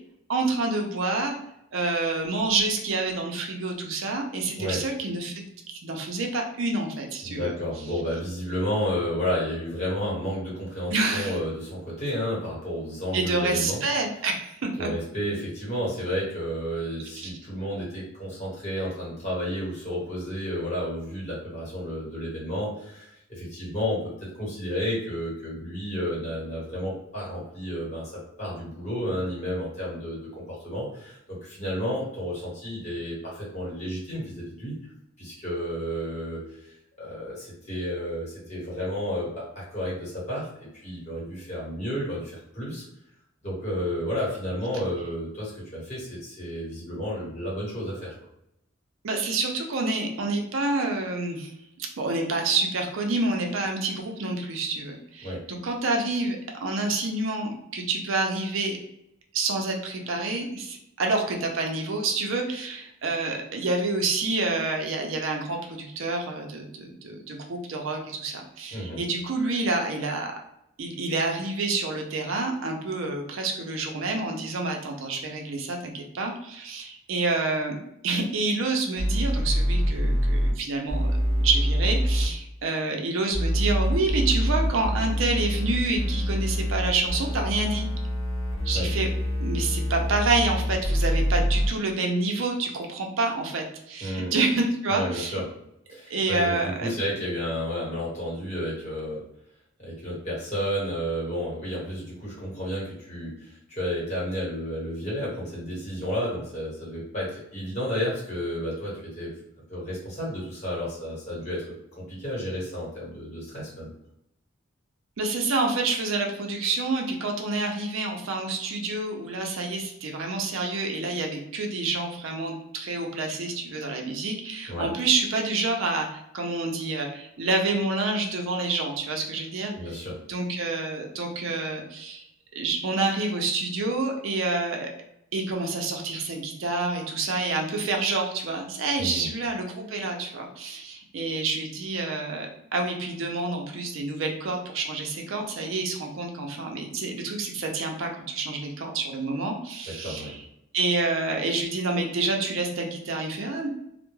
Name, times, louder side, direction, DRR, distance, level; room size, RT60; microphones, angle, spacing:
voice 1, 0.3-1.4 1.7-7.5 10.9-11.4 13.1-14.9 17.2-17.3 49.0-51.5 51.8-58.8 59.3-70.3 70.8-77.8 78.0-81.1 81.4-87.9 88.6-89.1 89.4-95.4 96.1-96.9 115.2-130.0 130.3-132.3 132.5-134.9 135.3-150.4 150.7-153.7, right 3 dB, 70° right, 2 dB, 0.5 m, -28 dB
voice 2, 7.2-13.8 14.8-24.1 24.4-28.1 28.4-34.7 35.2-42.8 43.4-48.1 55.2-55.4 68.7-69.0 88.7-88.9 94.0-94.3 94.9-95.4 95.9-99.2 99.8-109.3 109.7-113.9 124.7-124.9 129.7-130.2 139.0-139.3 149.9-150.3, equal, 35° left, -6 dB, 1.2 m, -31 dB
sound 1, 79.0-80.5 80.9-82.3 83.3-91.7, equal, 70° left, 0.8 m, -25 dB
2.2 x 2.1 x 3.0 m, 0.79 s
head